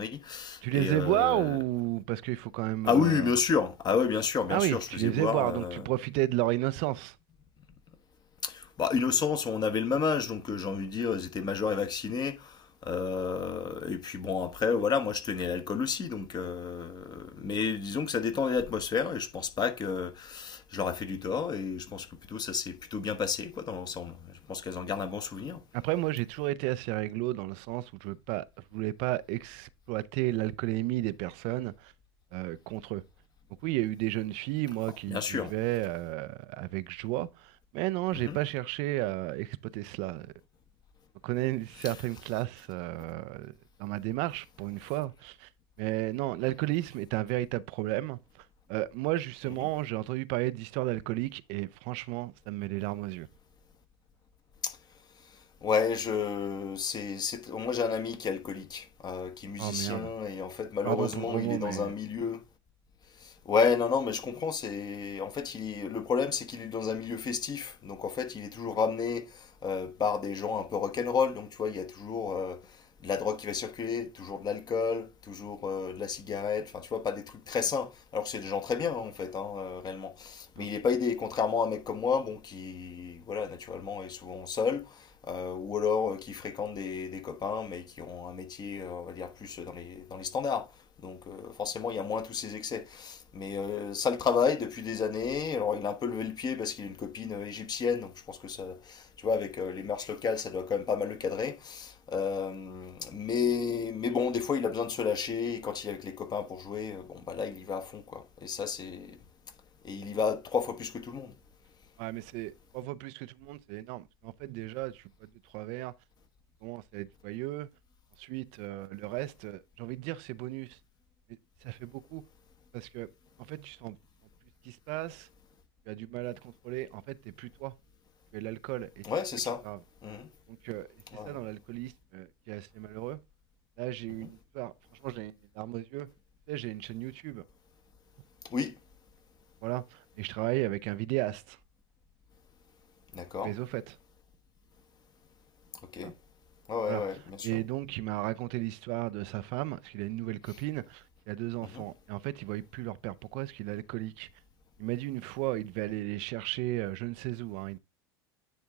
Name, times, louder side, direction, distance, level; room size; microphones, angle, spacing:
voice 1, 0.0-1.6 2.8-5.8 8.4-25.6 35.1-35.5 38.1-38.4 41.8-41.9 49.6-49.7 54.6-54.8 55.6-62.4 63.2-90.7 91.0-109.2 109.8-111.3 129.0-129.6 130.0-130.3 131.1-131.4 134.2-134.3 138.4-138.8 143.1-143.5 145.9-146.1 146.7-147.6 150.5-150.6 151.6-151.9, left 6 dB, 30° left, 1.1 m, -32 dB
voice 2, 0.6-3.3 4.5-7.2 25.7-28.5 28.7-31.9 32.3-33.0 33.6-40.3 41.2-43.5 43.8-45.5 45.8-48.2 48.7-53.3 59.6-60.1 60.8-61.9 80.6-80.7 112.0-115.0 115.5-115.9 116.6-117.7 118.2-120.8 121.6-122.2 122.7-123.1 123.5-124.0 124.6-125.3 125.9-126.4 126.6-127.7 128.3-129.0 129.6-129.8 130.6-130.9 131.3-133.2 133.8-134.7 135.0-136.1 136.5-137.4 139.6-141.6 143.4-143.8 146.0-146.1 146.9-147.0 147.4-154.3 154.8-157.8, right 18 dB, 55° right, 0.4 m, -33 dB
9.7 x 3.7 x 3.5 m
hypercardioid pair, 80°, 13 cm